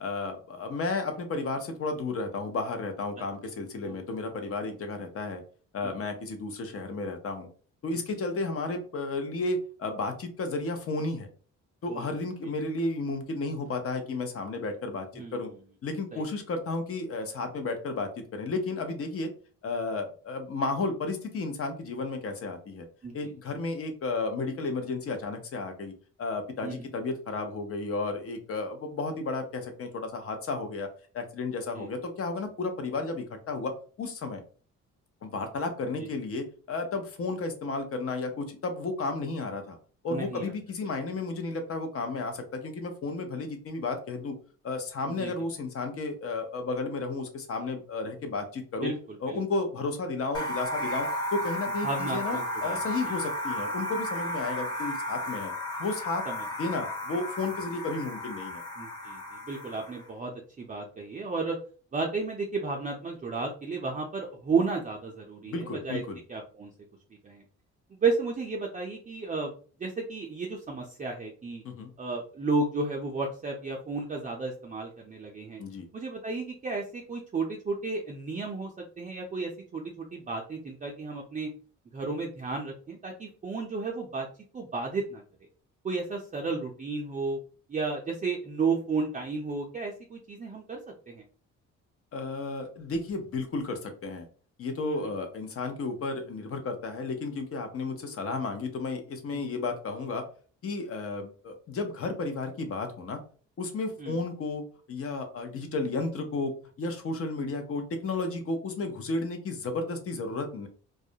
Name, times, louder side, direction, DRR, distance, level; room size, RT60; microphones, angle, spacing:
voice 1, 0.0-5.4 5.7-7.5 7.8-11.3 11.8-15.5 15.8-19.3 19.6-22.9 23.1-30.9 31.1-34.4 35.2-39.8 40.0-44.4 44.6-48.9 49.2-55.5 55.8-56.2 56.6-58.6 65.4-66.2 71.6-71.9 75.6-75.9 92.1-94.3 94.6-100.2 100.6-103.2 103.6-104.6 104.9-106.5 106.8-110.7, left 3 dB, 50° left, 6 dB, 0.7 m, -33 dB
voice 2, 40.1-40.5 45.2-45.3 48.8-49.4 51.8-52.8 53.1-53.2 56.3-56.5 58.8-60.3 60.6-61.6 61.9-66.0 66.3-66.7 67.2-67.4 67.9-69.5 69.8-71.6 72.0-75.6 75.9-81.5 81.9-84.3 84.5-85.2 85.8-87.4 87.7-90.8 91.1-91.2 94.9-95.1 99.3-99.4 104.0-104.2, right 4 dB, 25° right, 0 dB, 0.5 m, -33 dB
Buzzing Lights, 50.3-60.1, left 1 dB, 15° left, 0.7 m, -34 dB
2.3 x 2.1 x 2.7 m, 0.40 s
cardioid pair, 90°, 30 cm